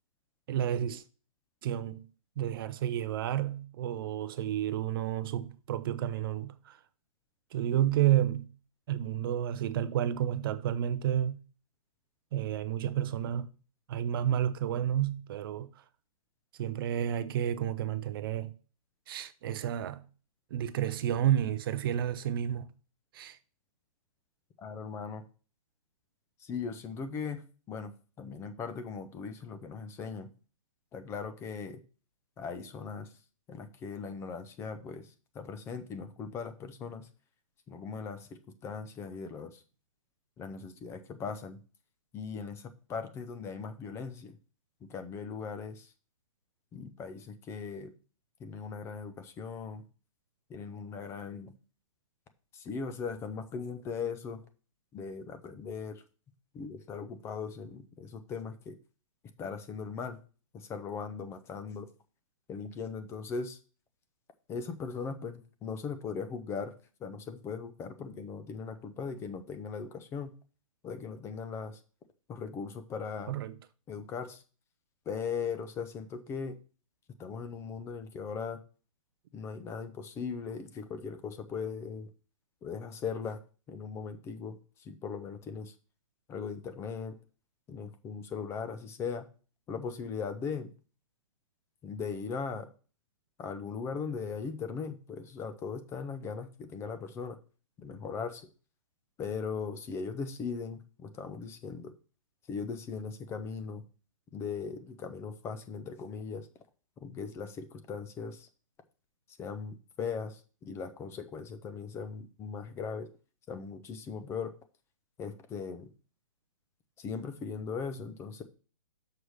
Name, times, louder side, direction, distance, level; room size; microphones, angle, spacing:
voice 1, 0.5-1.0 1.6-2.1 2.4-6.8 7.5-8.5 8.9-11.4 12.3-13.5 13.9-15.7 16.6-18.6 19.1-20.0 20.5-22.7 23.1-23.4 73.3-73.6, right 11 dB, 40° right, 0.5 m, -31 dB
voice 2, 24.6-25.2 26.4-30.3 30.9-31.8 32.4-33.2 33.5-37.1 37.7-39.6 40.4-41.6 42.1-44.4 44.8-45.9 46.7-47.9 48.4-49.8 50.5-51.5 52.5-54.4 54.9-56.0 56.5-58.8 59.4-60.2 60.5-61.9 62.5-63.6 64.5-66.7 67.0-70.3 70.8-71.8 72.3-73.4 73.9-74.4 75.1-76.6 77.2-78.6 79.3-82.1 82.6-83.4 83.7-85.7 86.3-87.2 87.7-89.3 89.7-90.7 91.8-92.7 93.4-97.4 97.8-98.5 99.2-101.9 102.5-103.8 104.3-106.5 107.0-108.5 109.3-113.1 113.5-114.5 115.2-115.9 117.0-118.4, left 5 dB, 15° left, 0.7 m, -39 dB
6.6 x 4.8 x 6.4 m
hypercardioid pair, 145°, 18 cm